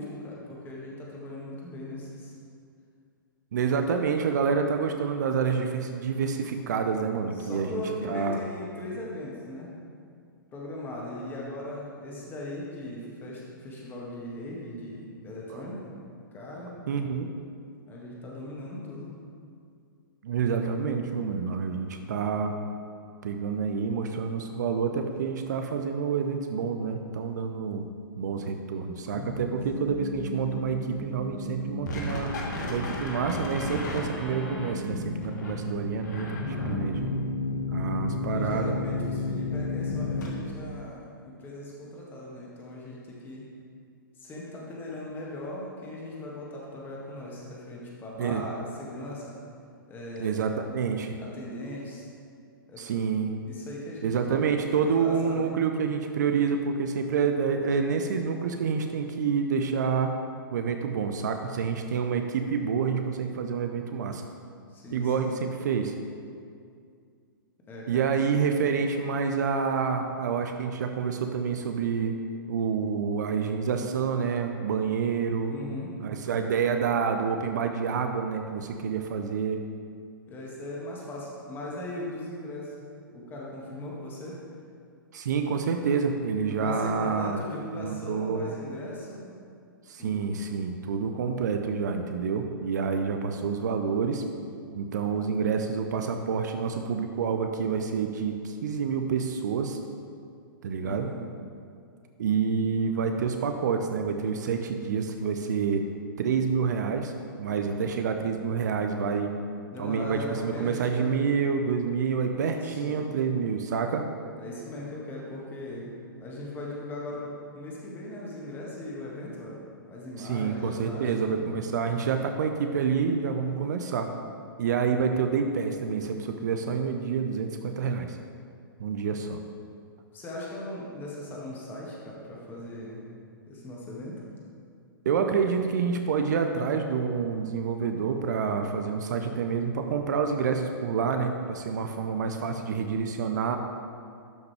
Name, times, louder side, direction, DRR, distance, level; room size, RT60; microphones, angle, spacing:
voice 1, 0.0-2.3 7.3-9.8 10.5-15.9 16.3-16.7 17.9-19.1 36.8-37.3 38.3-43.4 44.2-49.4 49.9-50.6 51.2-52.1 52.7-53.0 53.4-54.4 54.7-55.5 64.7-65.4 67.7-68.3 75.5-75.9 80.3-82.7 83.1-84.4 86.5-89.3 90.0-90.2 100.8-101.2 109.7-111.2 112.3-113.1 114.4-121.5 130.1-133.0 133.5-134.2, left 1 dB, 15° left, -4 dB, 1.7 m, -39 dB
voice 2, 3.5-8.4 15.5-15.6 16.9-17.3 20.2-22.6 23.2-27.9 28.2-32.3 32.7-37.1 37.7-38.8 48.2-48.4 50.2-51.2 52.8-53.3 54.0-60.2 60.5-64.3 64.9-65.9 67.9-72.2 72.5-75.5 76.0-79.6 85.1-87.4 87.8-88.5 89.9-94.2 94.7-99.8 100.6-101.1 102.2-105.8 106.2-109.3 109.8-114.0 120.2-124.1 124.6-128.2 128.8-129.4 135.0-143.6, right 6 dB, 50° right, 5 dB, 0.6 m, -28 dB
sound 1, 29.1-40.3, left 2 dB, 55° left, 1.5 m, -32 dB
12.0 x 5.8 x 3.4 m, 2.3 s
figure-of-eight pair, 115°, 12 cm